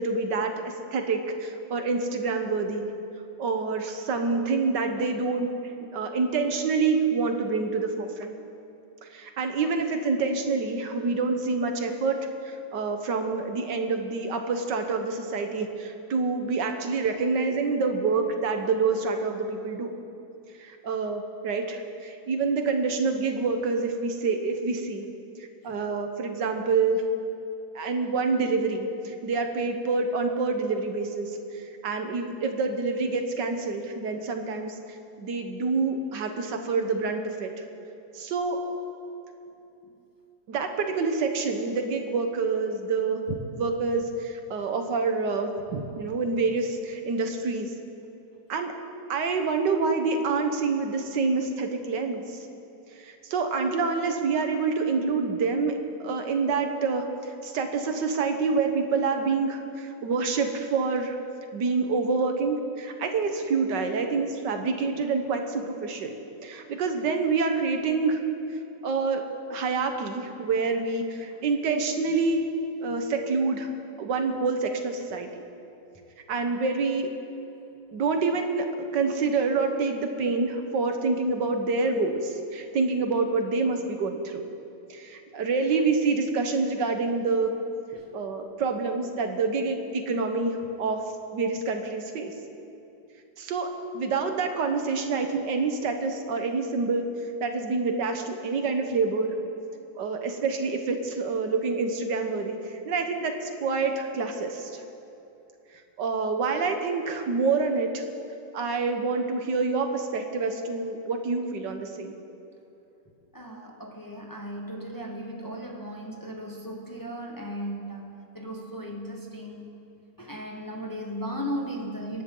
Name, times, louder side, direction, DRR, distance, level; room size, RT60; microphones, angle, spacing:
voice 1, 0.0-2.9 3.4-5.5 5.9-8.4 9.1-12.1 12.4-19.9 20.6-25.1 25.6-27.0 27.8-37.7 38.2-38.6 40.5-47.7 48.5-48.7 49.1-52.4 53.0-55.7 56.0-61.2 61.5-66.1 66.4-68.2 68.8-69.2 69.5-72.4 72.8-73.7 74.0-75.3 76.3-77.1 77.9-84.4 84.9-87.5 88.1-91.0 91.3-92.3 93.4-93.7 93.9-97.1 97.4-99.3 100.0-104.8 106.0-108.0 108.5-112.1, right 4 dB, 80° right, 5 dB, 1.8 m, -27 dB
voice 2, 113.1-119.8 120.2-122.2, equal, 15° left, 1 dB, 1.1 m, -37 dB
26.0 x 11.0 x 3.8 m, 2.9 s
omnidirectional pair, 1.8 m